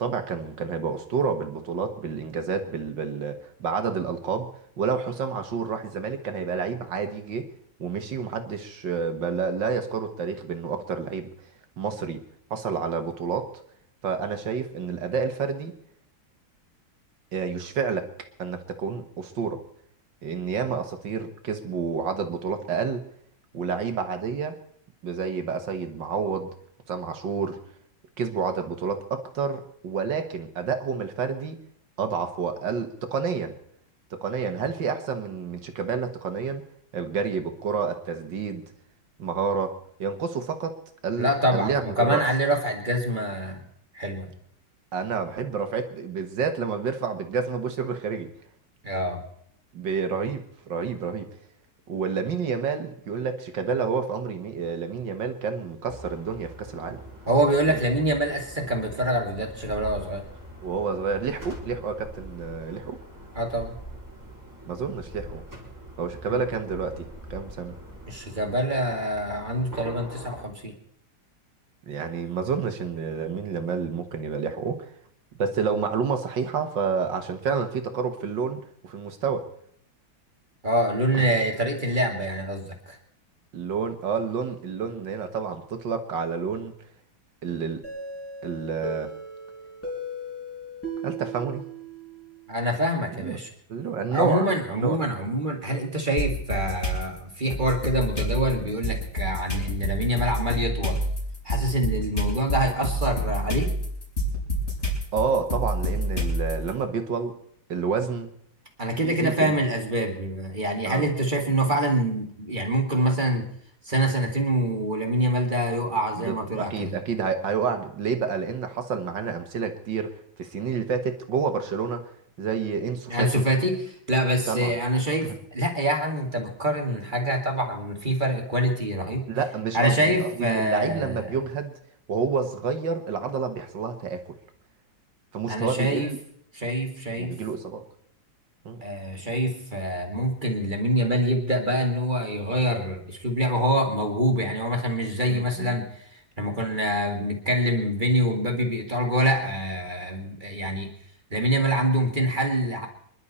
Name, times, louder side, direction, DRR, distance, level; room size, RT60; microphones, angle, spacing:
voice 1, 0.0-4.5 4.8-7.5 7.8-11.3 11.8-12.2 12.5-13.5 14.0-15.7 17.3-18.1 18.4-19.6 20.2-23.0 23.5-24.6 25.0-26.5 26.9-27.6 28.2-31.6 32.0-33.5 34.1-36.6 36.9-38.6 39.2-39.7 40.0-40.8 41.0-42.2 44.9-48.3 49.7-51.3 51.9-57.0 57.7-57.8 60.6-63.0 64.7-65.4 66.0-67.7 71.9-74.9 75.4-79.5 81.1-81.3 83.5-86.7 87.4-87.8 88.4-89.1 91.0-91.6 93.1-93.4 93.7-95.0 105.1-107.4 107.7-108.3 109.0-109.6 110.9-111.1 116.2-120.1 120.4-122.1 122.4-123.4 124.5-124.7 125.2-125.3 129.3-131.7 132.1-134.2 135.3-136.2 137.2-137.8 138.7-138.8 145.3-145.8, right 6 dB, 65° right, 7 dB, 2.0 m, -29 dB
voice 2, 41.2-43.6 43.9-44.3 48.8-49.2 57.3-60.2 63.4-63.7 66.3-66.4 68.1-70.7 80.6-82.8 92.5-93.5 94.1-101.0 101.4-103.8 108.8-113.5 113.9-117.0 123.1-129.3 129.7-131.3 135.5-136.1 136.5-137.4 138.8-146.0 146.4-150.9 151.3-152.9, right 1 dB, 25° right, 3 dB, 2.1 m, -25 dB
sound 1, 55.9-70.4, right 1 dB, 10° right, 3.2 m, -43 dB
sound 2, 87.8-92.5, right 1 dB, 5° left, 4.7 m, -37 dB
Don Gorgon (Drums), 96.2-97.0 97.5-106.7, equal, 30° left, 5.2 m, -28 dB
25.5 x 11.5 x 4.2 m, 0.67 s
omnidirectional pair, 2.1 m